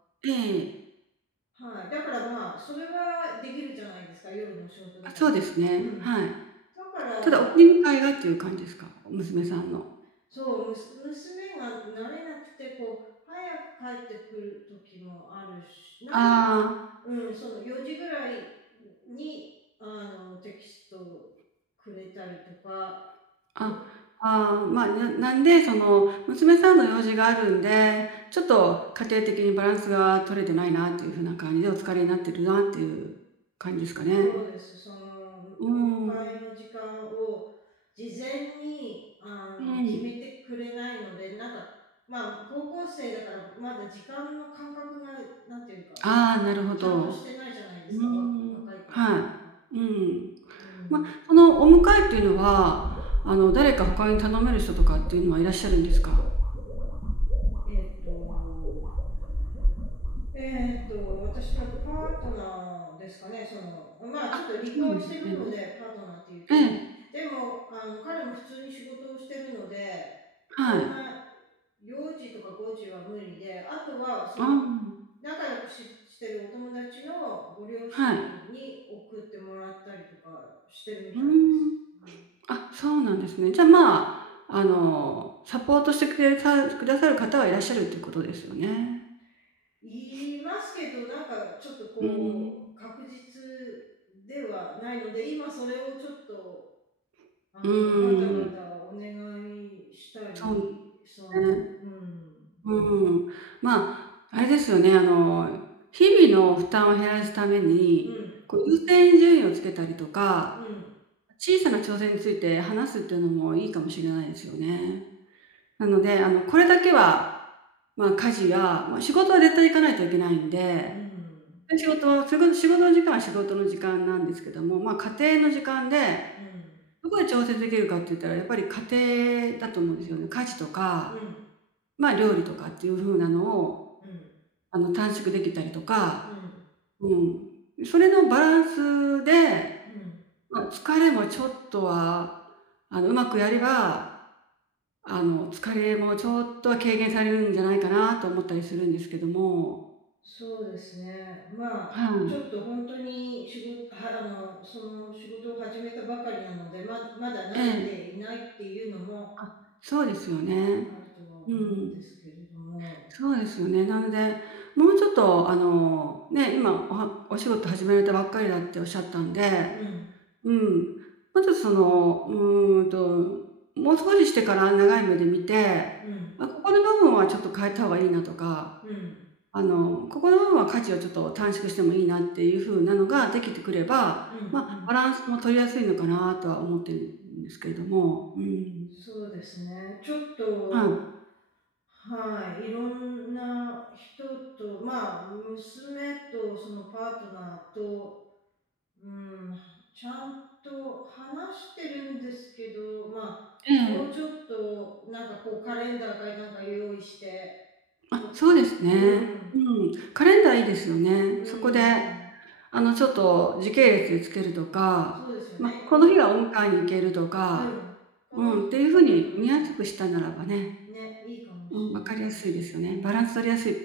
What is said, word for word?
ええ。はい、だからまあ、それはできるじゃないですか、夜の仕事あ、だから。そうですね、うん。はい。だからただ送り迎えがっていう感じですか？娘さんの。そう、むす娘が慣れなくて、こう、早く帰ってくる時もあるし、なんなら、ああ。うん、そのよじぐらいに、あの、テキストくれたりとか、あ、うん。ああ、まあ、ななんで、その、娘さんの用事があるんで、ちょっと家庭的にバランスが取れてないなっていう風な感じでお疲れになってるなっていう感じですかね。そうです。その、うーお迎えん。の時間を事前に、あの、決うん。めてくれないので、なんか、まあ、高校生だから、まだ時間の感覚が、なんていうか、ああ、なるほちゃんとしど。てないじゃないでうーすか、わん、若いから。はい。うん。ま、うん。そのお迎えっていうのは、あの、誰か他に頼める人とかっていうのはいらっしゃるんですか？えっとえっと、私のパートナーですかね、その、まあ、ちょっあ、と離そうなん婚してるですね。ので、パートナーって言っても、ええ。でも、あの、彼も普通に仕事をしてるので、そはい。んなよじとかごじは無理で、あとはそあの、あ。仲良くししてるお友達のご両はい。親に送ってもらったりとかしてるみうーたいです。ん。うん。あ、そうなんですね。じゃ、まあ、あの、サポートしてくれさくださる方はいらっしゃるっていうことですよね。いますけど、なんかちょっとうーこう、ん。確実ではないので、今それをちょっと、あうの、ガタガーん。タお願いしたそうり、そね。の、うん。うん。まあ、あれですよね、あの、日々の負担を減らすために、うん。こう優先順位をつけたりとか、うん。小さな挑戦について話すっていうのもいいかもしれないですよね。なので、あの、これだけは、まあ、家事や、ま、仕事は絶対行かないといけないんで、うん。で、仕事はそれこそ仕事の時間は仕事の時間なんですけども、まあ、家庭の時間で、うん。どこで調節できるかって言ったら、やっぱり家庭だと思うんですよね。家事とか、うん。まあ、料理とかっていう風なのを、うん。あの、短縮できたりとか、うん。うん。それのバランスで、うん。ま、疲れもちょっとは、あの、うまくやれば、あの、疲れもちょっとは軽減されるんじゃないかなと思ったりするんですけども。そうですね。まあ、はい。ちょっとほんとにしごはあの、その仕事を始めたばかりなので、ままだ慣れええ。ていないっていうのもあ、そうですよね。あるとは思うんでうん。すけれども。そうですよね。なので、もうちょっと、あの、ね、今おはお仕事始められたばっかりだっておっしゃったんで、うん。うん、まずその、うーんと、もう少ししてから長い目で見て、うん。あ、ここの部分はちょっと変えた方がいいなとか、うん。あの、ここの部分は家事をちょっと短縮してもいいなっていう風なのができてくれば、うんま、うん。バランスも取りやすいのかなとは思ってるんですけれども、うん。そうですね。ちょっと、はい。はい、いろんな人と、まあ、娘とそのパートナーと、うん、ちゃんと話してるんですけど、まえあ、もうちょっえ。となんかこうカレンダーかなんか用意して、あ、こそうですね。うん、うん。カレンダーいいですよね。そこで、うん。あの、ちょっと時系列でつけるとか、そうですよま、ね。この日はお迎えに行けるとか、うん。この日うん、っていう風に見やすくしたならばね、ね、いいかもうん、分しれかりやすいないですですよね。バランス取りやすい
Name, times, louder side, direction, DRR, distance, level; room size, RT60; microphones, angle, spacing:
voice 1, 0.2-0.7 5.2-6.3 7.3-9.8 16.1-16.7 23.6-23.7 24.2-33.1 33.6-34.4 35.6-36.4 39.6-40.0 46.0-47.1 47.9-49.3 49.7-56.2 64.8-65.5 66.5-66.7 70.5-70.9 74.4-74.9 78.0-78.2 81.1-81.7 82.1-82.2 82.5-84.0 84.5-89.0 92.0-92.7 97.6-98.5 100.4-100.6 101.3-101.6 102.6-104.0 104.3-105.6 105.9-108.1 108.5-110.5 111.4-115.0 115.8-117.2 118.0-120.9 121.7-126.2 127.0-131.1 132.0-133.7 134.7-136.2 137.0-137.5 137.8-139.7 140.5-142.3 142.9-144.0 145.0-149.8 152.0-152.3 157.5-157.9 159.4-159.5 159.8-160.9 161.5-162.0 163.2-169.7 170.4-170.9 171.3-173.4 173.8-175.9 176.4-178.6 179.5-184.1 184.5-184.6 184.9-189.0 190.7-190.9 203.7-204.0 208.1-209.3 209.5-211.4 211.6-212.0 212.7-215.1 215.6-217.7 218.3-220.7 221.7-223.7, right 5 dB, 80° right, 6 dB, 0.3 m, -22 dB
voice 2, 1.5-5.3 5.8-6.1 6.7-7.6 9.1-9.3 10.3-13.0 13.3-16.5 17.0-18.5 18.7-19.4 19.8-21.2 21.8-23.0 23.6-23.8 34.2-37.4 38.0-41.6 42.1-46.2 46.8-49.5 50.6-51.1 57.7-58.9 60.3-66.7 67.1-70.1 70.7-71.4 71.8-74.6 75.2-81.3 82.0-82.2 89.8-93.8 94.1-96.6 97.5-102.5 108.0-108.3 110.5-110.9 120.9-121.6 126.3-126.8 131.1-131.4 134.0-134.3 136.2-136.6 139.9-140.2 150.2-151.9 152.2-159.3 160.8-163.0 169.7-170.1 176.0-176.4 178.8-179.2 184.3-184.9 188.9-191.0 191.9-198.1 199.0-200.3 200.6-203.3 203.8-207.5 208.2-208.6 209.0-209.5 211.4-212.3 215.1-216.1 217.5-217.9 218.3-219.7 220.9-223.1, right 1 dB, 45° left, -10 dB, 0.8 m, -37 dB
sound 1, 51.5-62.3, equal, 20° right, 0.5 m, -27 dB
2.8 x 2.1 x 3.0 m, 0.84 s
head